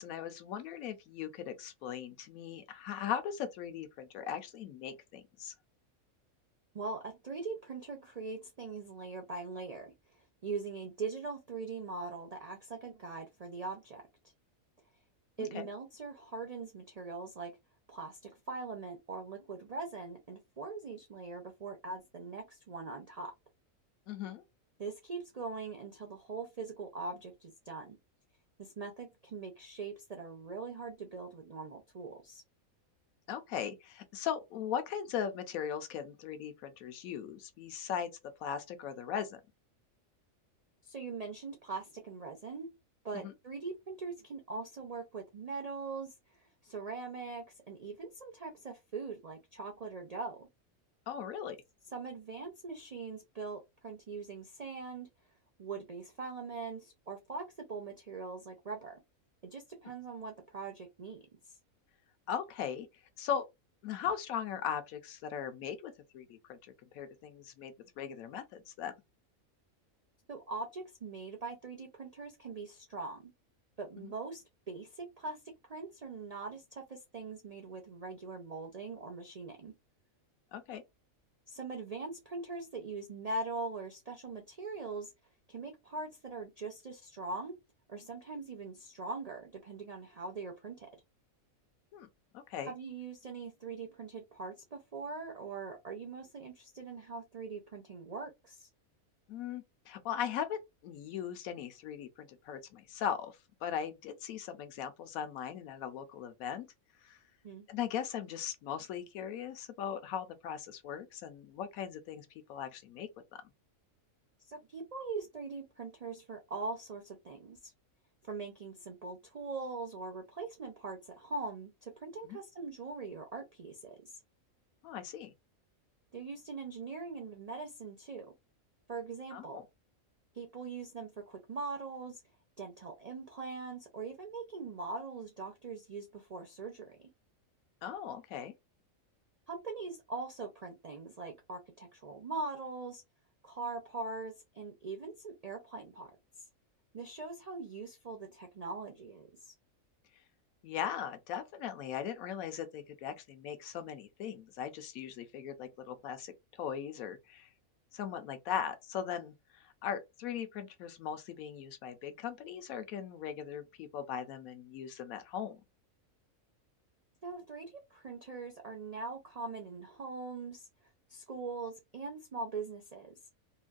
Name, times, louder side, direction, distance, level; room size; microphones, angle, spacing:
voice 1, 0.0-5.5 15.4-15.7 24.1-24.4 33.3-38.1 38.4-39.4 43.1-43.3 51.1-51.6 62.3-62.9 63.2-63.5 63.8-68.9 74.0-74.1 80.5-80.8 91.9-92.1 92.3-92.7 99.3-106.7 107.0-107.2 107.7-113.1 122.2-122.4 124.8-125.3 129.3-129.6 137.8-138.5 150.6-156.3 156.6-157.5 157.9-165.6, left 8 dB, 80° left, 1.0 m, -39 dB
voice 2, 6.7-10.2 10.4-14.0 15.4-17.5 17.9-23.3 24.8-28.0 28.6-32.4 40.8-42.7 43.0-46.1 46.6-50.5 51.9-55.1 55.6-59.0 59.4-61.2 70.3-73.3 73.8-75.4 75.7-79.7 81.5-85.1 85.5-87.5 87.9-90.9 92.7-98.7 107.4-107.7 114.4-117.7 118.2-124.1 126.1-128.3 128.9-129.6 130.3-132.2 132.6-137.1 139.5-143.0 143.4-146.1 146.9-149.5 167.2-170.7 171.1-173.2, right 4 dB, 85° right, 0.3 m, -42 dB
3.0 x 2.5 x 2.3 m
omnidirectional pair, 1.5 m